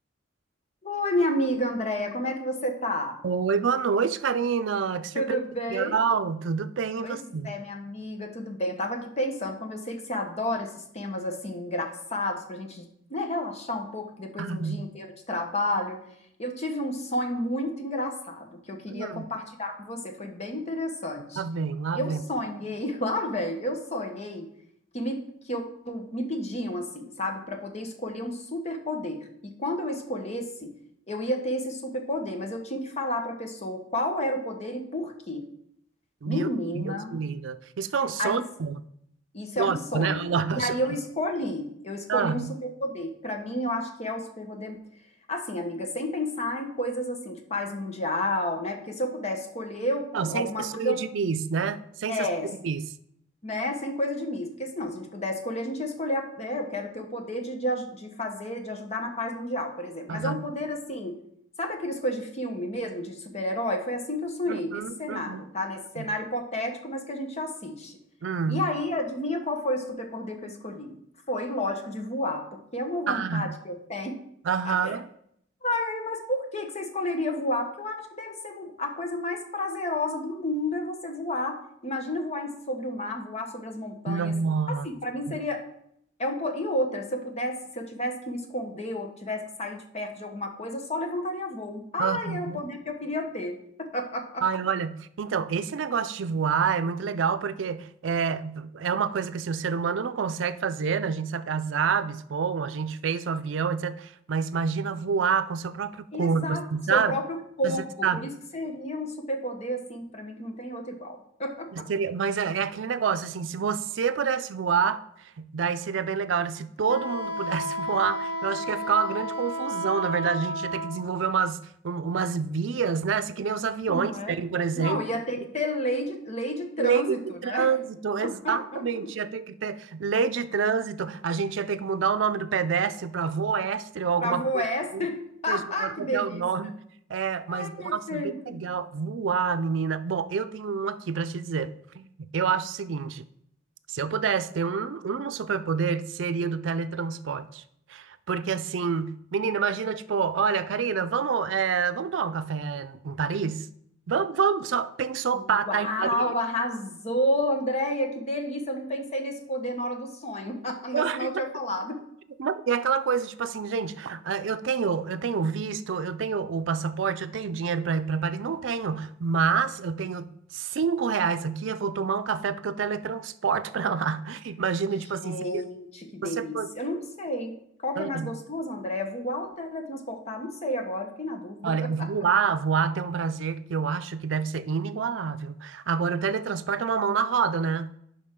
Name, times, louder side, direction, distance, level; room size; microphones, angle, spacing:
voice 1, 0.8-3.2 5.1-6.0 7.0-16.0 16.4-21.4 21.9-24.5 24.9-30.7 31.1-35.5 36.3-37.1 38.2-38.4 39.3-44.8 45.3-51.0 52.1-52.5 53.4-61.2 61.6-68.0 68.5-70.9 71.3-74.2 74.6-75.0 75.6-84.3 84.7-85.6 86.2-94.4 106.1-107.2 107.6-111.9 123.9-124.4 124.7-127.7 128.2-128.8 134.2-136.4 137.5-138.6 155.3-162.0 175.2-177.5 177.8-181.9, left 1 dB, 35° left, 1.2 m, -31 dB
voice 2, 3.2-5.4 5.7-7.5 14.4-14.8 18.9-19.2 21.4-22.2 36.2-36.5 36.7-38.8 39.6-40.8 42.1-42.5 50.1-52.9 60.1-60.5 64.5-65.4 66.0-66.1 68.2-68.7 73.1-73.5 74.4-75.1 84.1-84.9 85.3-85.4 92.0-92.7 94.4-107.1 107.6-108.3 111.7-115.0 115.4-125.0 126.8-127.2 127.4-134.6 134.9-135.1 135.5-136.7 137.1-143.2 143.9-147.6 147.9-153.7 154.1-156.1 160.9-161.3 162.4-175.6 176.2-176.7 178.0-178.3 181.6-187.9, right 6 dB, 85° right, 0.4 m, -27 dB
Wind instrument woodwind instrument, 116.9-121.0, equal, 60° left, 0.7 m, -31 dB
11.0 x 5.4 x 3.7 m
head